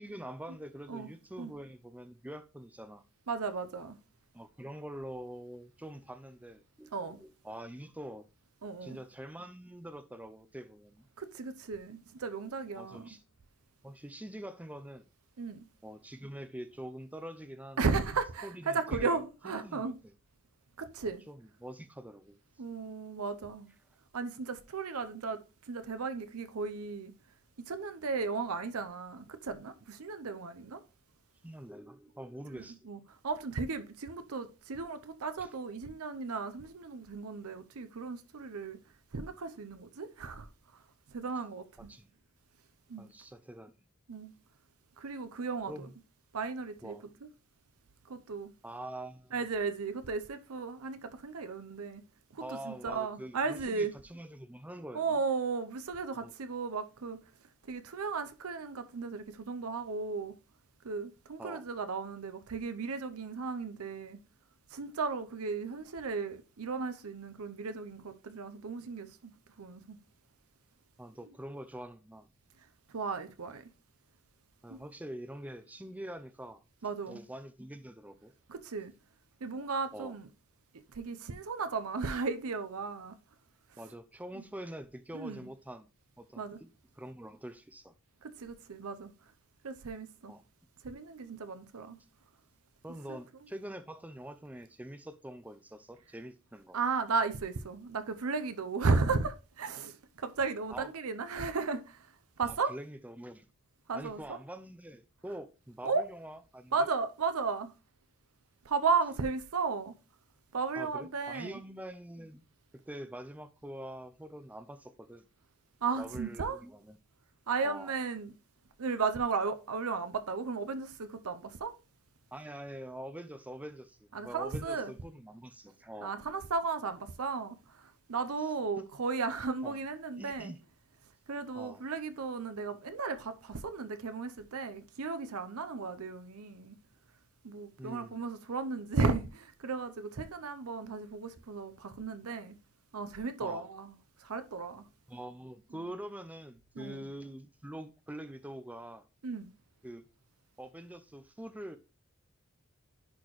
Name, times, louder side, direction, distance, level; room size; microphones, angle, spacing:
voice 1, 0.0-3.0 4.3-8.3 8.8-11.1 12.8-13.2 13.8-15.1 15.8-18.0 18.4-19.2 19.4-20.1 21.0-22.4 31.4-32.8 35.4-35.5 41.8-42.1 43.0-43.7 45.7-45.9 46.8-47.2 48.6-49.4 52.4-55.2 56.2-56.3 61.4-61.6 71.0-72.3 74.6-76.6 77.1-78.3 79.9-80.2 83.8-85.9 86.2-86.7 87.0-87.9 90.3-90.4 92.8-96.8 100.7-100.9 102.4-103.5 103.9-106.9 110.8-112.4 112.7-115.3 116.0-117.0 117.6-118.0 122.3-126.2 128.8-128.9 129.6-129.8 130.1-130.6 131.5-131.8 137.8-138.2 143.4-143.7 145.1-149.1 149.8-150.1 150.6-151.8, right 1 dB, 5° right, 0.4 m, -45 dB
voice 2, 3.3-4.0 6.9-7.2 8.6-9.0 11.2-13.1 15.4-15.7 17.8-20.0 20.8-21.2 22.6-23.7 24.1-25.4 25.7-27.1 27.6-30.8 32.5-33.0 33.2-38.8 39.1-40.5 41.1-41.9 42.9-43.0 44.1-44.3 45.0-45.9 46.3-47.0 48.1-48.5 49.3-52.0 52.3-53.9 54.9-57.2 57.7-60.4 60.8-64.2 64.7-70.0 72.9-73.7 74.7-74.8 76.8-77.2 78.5-78.9 79.4-80.3 80.9-83.2 84.3-84.4 85.1-85.5 86.4-86.6 88.2-89.1 89.6-90.4 90.8-92.0 93.1-93.2 96.7-102.1 102.4-102.7 103.9-104.4 105.8-106.1 106.7-107.7 108.6-110.0 110.5-111.6 115.8-116.6 117.5-118.3 118.8-121.7 124.1-124.9 126.0-130.5 131.3-136.8 137.4-142.5 142.9-143.9 144.2-144.8 145.7-145.9 146.8-147.0 149.2-149.5, right 4 dB, 75° right, 0.7 m, -35 dB
10.5 x 4.3 x 3.1 m
head